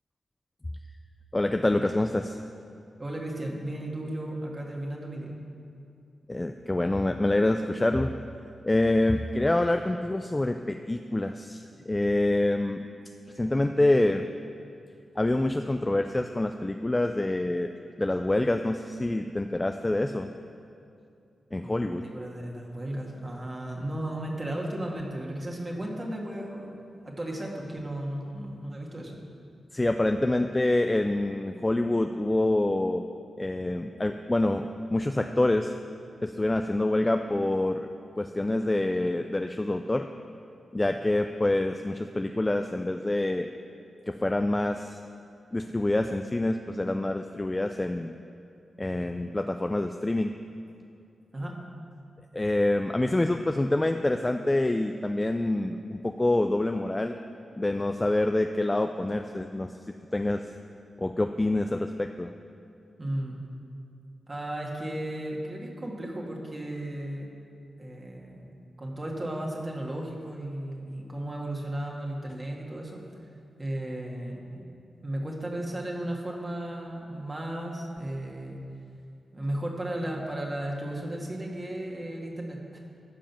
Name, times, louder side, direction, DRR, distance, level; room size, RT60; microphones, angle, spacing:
voice 1, 1.3-2.4 6.3-8.1 8.6-12.9 13.3-14.3 15.2-17.7 18.0-20.3 21.5-22.0 29.7-33.1 33.4-35.7 36.2-37.9 38.2-40.1 40.7-43.5 44.1-45.0 45.5-48.2 48.8-50.4 52.3-57.2 57.6-60.5 61.0-62.3, left 1 dB, 20° left, 6 dB, 0.4 m, -26 dB
voice 2, 3.0-5.3 21.6-26.8 27.0-29.2 51.3-51.5 63.0-63.4 64.3-67.3 67.8-73.0 73.6-74.6 75.0-78.6 79.3-82.8, right 1 dB, 35° right, -2 dB, 1.8 m, -35 dB
14.5 x 5.1 x 5.8 m, 2.5 s
cardioid pair, 60°, 0 cm